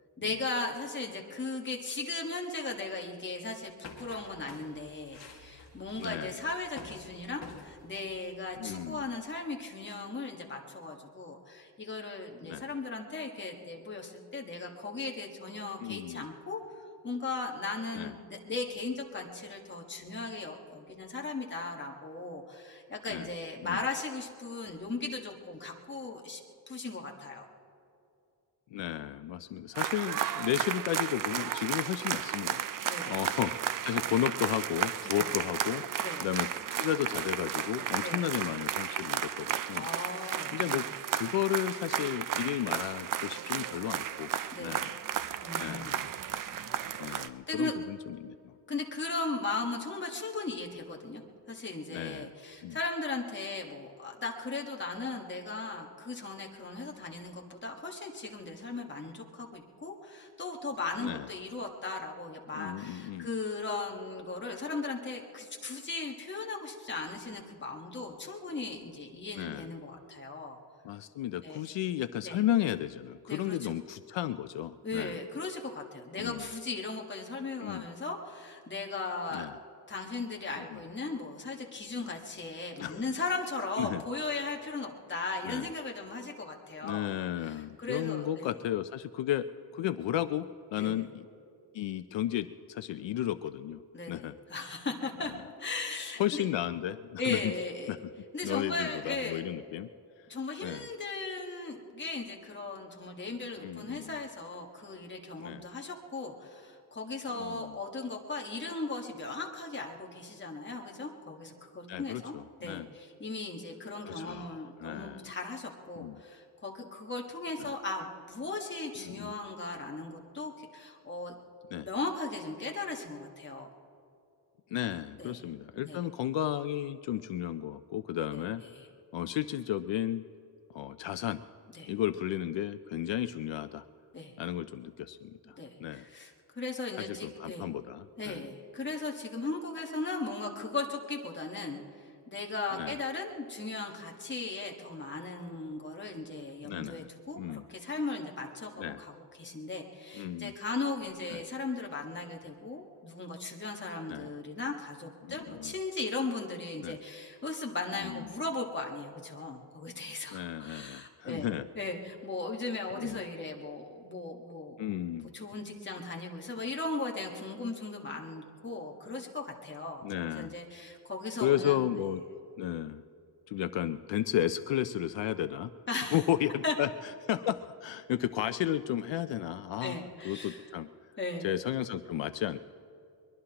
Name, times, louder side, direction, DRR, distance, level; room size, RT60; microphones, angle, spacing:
voice 1, 0.2-3.7 4.0-26.4 26.7-27.5 32.8-33.2 35.0-35.3 36.0-36.2 38.0-38.2 39.7-40.8 44.5-44.9 45.4-45.9 46.5-47.7 48.7-51.2 51.5-70.6 71.4-71.6 72.2-72.4 73.3-73.6 74.8-79.5 79.9-87.1 87.4-88.5 90.8-91.0 93.9-96.4 97.2-97.9 98.3-99.4 100.3-112.3 112.6-121.4 121.8-123.7 125.2-125.4 125.8-126.0 128.3-128.4 128.7-128.9 131.7-131.9 134.1-134.3 135.5-137.7 138.2-161.5 161.7-164.8 165.3-171.8 175.9-176.2 176.6-176.7 179.8-180.6 181.2-181.5, left 3 dB, 25° left, 1 dB, 1.4 m, -37 dB
sound 1, 3.8-8.3 9.8-10.0, left 5 dB, 60° left, 2.2 m, -49 dB
sound 2, 4.0-9.2, right 3 dB, 65° right, 2.7 m, -61 dB
voice 2, 6.0-6.4 8.6-9.1 12.4-12.7 15.8-16.2 17.9-18.1 23.1-23.3 23.6-23.8 28.7-35.8 36.2-39.9 40.2-40.8 41.1-44.3 44.6-44.9 45.6-46.1 47.0-48.5 51.9-52.3 52.6-52.8 61.0-61.3 62.6-63.3 69.3-69.7 70.8-75.2 76.2-76.5 77.6-77.9 79.3-79.6 80.7-80.8 82.8-83.0 83.8-84.0 85.4-85.7 86.8-89.5 89.7-90.5 90.7-91.3 91.7-93.8 94.1-94.3 96.2-97.5 97.9-98.1 98.4-99.9 100.6-100.9 103.6-104.2 105.4-105.6 107.3-107.7 111.9-112.9 114.0-115.3 116.0-116.2 117.6-117.7 119.0-119.3 121.7-121.9 124.7-128.6 129.1-130.2 130.7-131.4 131.9-133.8 134.4-136.1 137.0-138.5 142.7-143.0 146.6-147.1 147.4-147.6 148.8-149.0 150.1-150.5 151.3-151.4 154.1-154.3 155.2-155.7 156.8-157.0 158.0-158.3 160.3-161.7 162.9-163.2 164.8-165.3 170.0-170.5 171.4-172.2 172.6-173.0 173.5-175.7 176.1-176.9 177.2-180.9 181.4-182.6, left 12 dB, 75° left, 12 dB, 0.5 m, -33 dB
sound 3, 29.8-47.3, right 10 dB, 50° right, 0.4 m, -34 dB
23.0 x 21.5 x 2.9 m, 2.6 s
wide cardioid pair, 170°, 44 cm